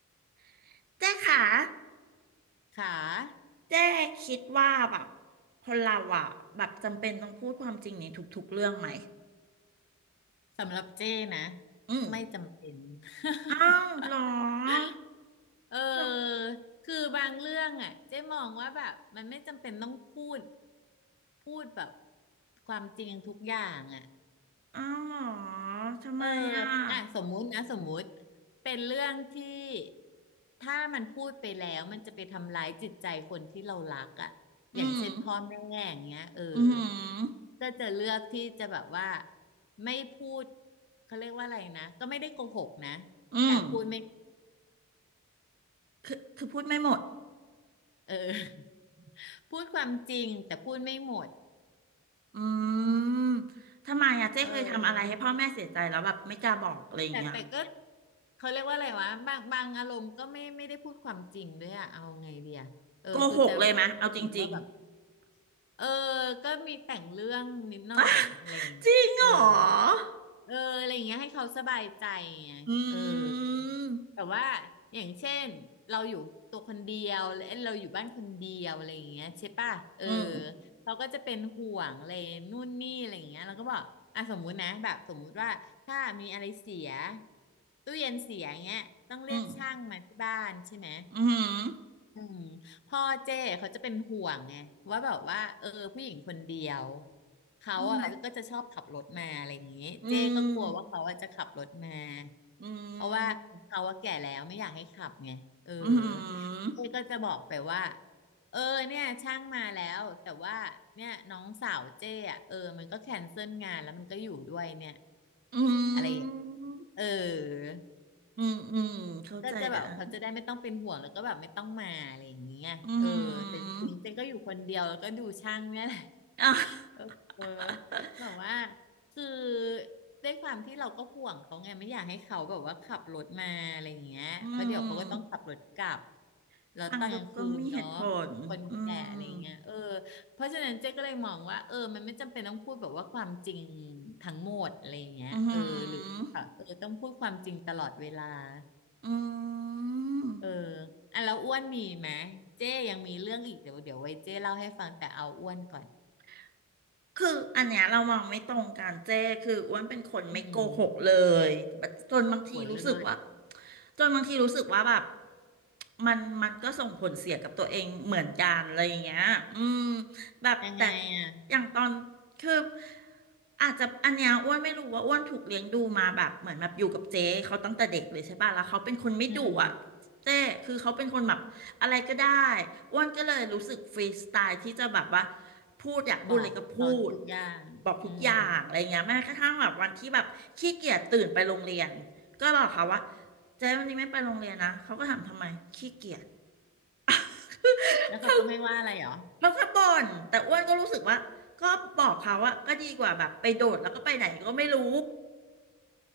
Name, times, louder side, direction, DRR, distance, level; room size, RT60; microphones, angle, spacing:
voice 1, 1.0-1.7 3.7-5.1 5.7-9.0 11.9-12.2 13.5-14.9 16.0-16.1 24.7-27.0 34.7-35.2 36.5-37.3 43.3-43.7 46.0-47.0 52.3-53.4 53.9-57.4 63.1-64.6 67.9-70.1 72.7-74.0 80.1-80.4 89.3-89.6 91.1-91.8 97.8-98.0 100.0-100.7 102.6-103.3 105.8-106.8 115.5-116.9 118.4-120.0 122.8-123.9 126.4-126.8 127.6-128.4 134.4-135.2 136.9-137.1 137.4-139.5 145.3-146.3 149.0-150.4 156.3-156.5 157.2-163.2 163.5-165.1 166.0-170.9 171.5-172.1 172.4-173.0 173.6-179.7 180.3-185.3 185.8-186.5 186.8-187.1 187.9-192.0 192.4-193.0 193.6-196.2 197.1-198.4 199.4-201.3 201.6-205.0, right 6 dB, 45° right, 14 dB, 0.4 m, -29 dB
voice 2, 2.7-3.3 10.6-11.6 12.0-13.6 14.0-14.3 14.7-14.9 15.7-16.6 16.8-20.5 21.5-21.9 22.7-24.1 26.2-28.1 28.6-29.9 30.6-34.3 34.7-36.8 37.6-39.2 39.8-40.5 41.1-43.1 43.5-44.0 48.1-48.6 49.2-51.3 54.4-55.2 57.1-57.7 58.4-62.7 63.0-63.6 64.2-64.6 65.8-68.9 69.2-69.7 70.5-73.7 74.2-80.6 80.9-83.9 84.1-87.2 87.9-91.1 92.2-97.0 97.6-102.3 103.0-103.4 103.7-106.2 106.8-108.0 108.5-115.0 115.9-116.2 117.0-117.9 119.4-126.1 126.6-127.1 127.4-128.7 129.2-129.9 130.2-136.0 136.7-138.2 138.5-146.0 146.3-148.7 150.4-155.9 160.3-160.8 162.5-163.0 170.6-171.5 179.3-179.7 186.2-186.5 186.8-188.7 198.1-199.3, left 7 dB, 50° left, 15 dB, 0.4 m, -37 dB
12.0 x 8.1 x 3.2 m, 1.5 s
head